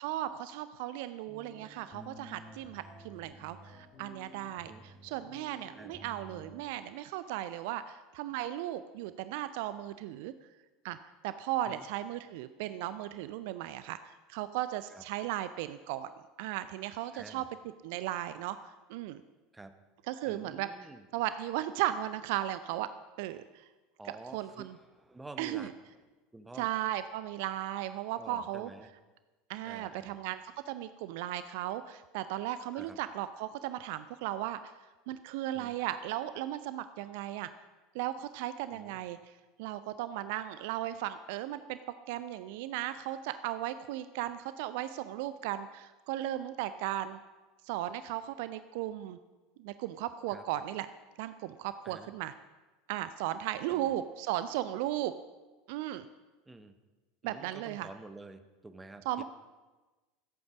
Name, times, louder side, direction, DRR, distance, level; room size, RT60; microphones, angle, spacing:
voice 1, 0.0-10.3 10.8-11.0 11.2-16.1 16.4-17.4 17.8-18.6 18.9-19.2 20.1-20.7 21.1-22.9 23.2-23.7 24.3-24.7 25.4-25.7 26.6-28.7 29.5-30.4 30.7-34.7 35.1-37.5 37.9-41.8 42.1-47.2 47.6-49.2 49.6-50.9 51.2-52.3 52.9-55.1 55.7-56.1 57.2-57.9 59.1-59.2, right 13 dB, 55° right, 13 dB, 0.4 m, -36 dB
sound 1, 1.3-6.6, right 1 dB, 30° left, 2.8 m, -52 dB
voice 2, 17.1-17.5 19.5-19.7 20.2-21.0 24.0-26.1 26.3-26.7 28.1-28.9 29.6-30.2 32.7-33.0 35.5-35.8 38.7-39.0 50.3-50.4 51.8-52.1 53.7-53.9 56.5-56.7 57.2-59.2, right 2 dB, 10° right, 9 dB, 1.0 m, -49 dB
14.5 x 8.5 x 6.1 m, 1.2 s
figure-of-eight pair, 75°, 0 cm